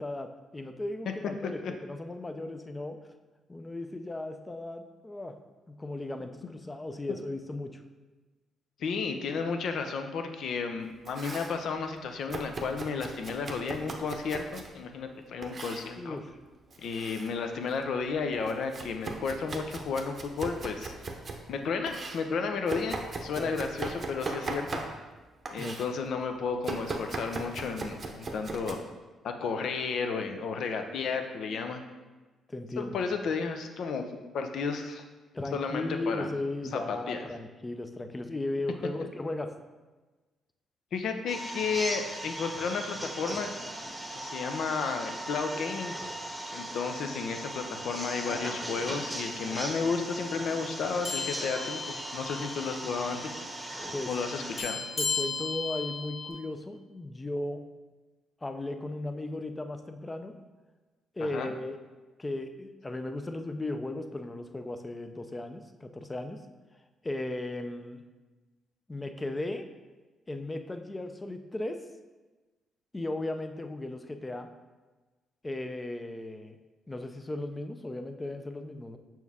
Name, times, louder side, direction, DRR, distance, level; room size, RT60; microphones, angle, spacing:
voice 1, 0.0-3.0 3.5-5.4 5.7-7.8 16.0-16.4 23.4-23.6 25.6-25.8 32.5-32.9 35.3-39.6 53.9-54.4 55.0-57.7 58.4-60.4 61.1-61.8 62.2-66.5 67.0-68.0 68.9-69.7 70.3-71.9 72.9-74.5 75.4-76.6 76.9-79.0, left 2 dB, 20° left, 7 dB, 0.5 m, -36 dB
voice 2, 8.8-16.2 16.8-20.9 21.5-24.8 25.5-28.8 29.2-31.8 32.8-35.0 35.5-36.3 36.7-37.2 40.9-43.5 44.1-45.9 46.5-53.4 54.1-54.8 61.2-61.5, left 5 dB, 70° left, 6 dB, 0.6 m, -33 dB
Domestic sounds home sounds, 10.8-11.6 12.3-14.7 15.4-15.9 16.7-17.3 17.7-21.4 21.9-25.2 25.5-25.9 26.6-28.7, right 3 dB, 40° right, 0.7 m, -39 dB
sound 1, 41.3-54.6, right 1 dB, 10° right, 0.9 m, -38 dB
sound 2, 51.0-52.7 53.0-53.2 54.6-56.3, left 4 dB, 50° left, 1.7 m, -35 dB
6.0 x 4.5 x 3.5 m, 1.2 s
cardioid pair, 90°, 0 cm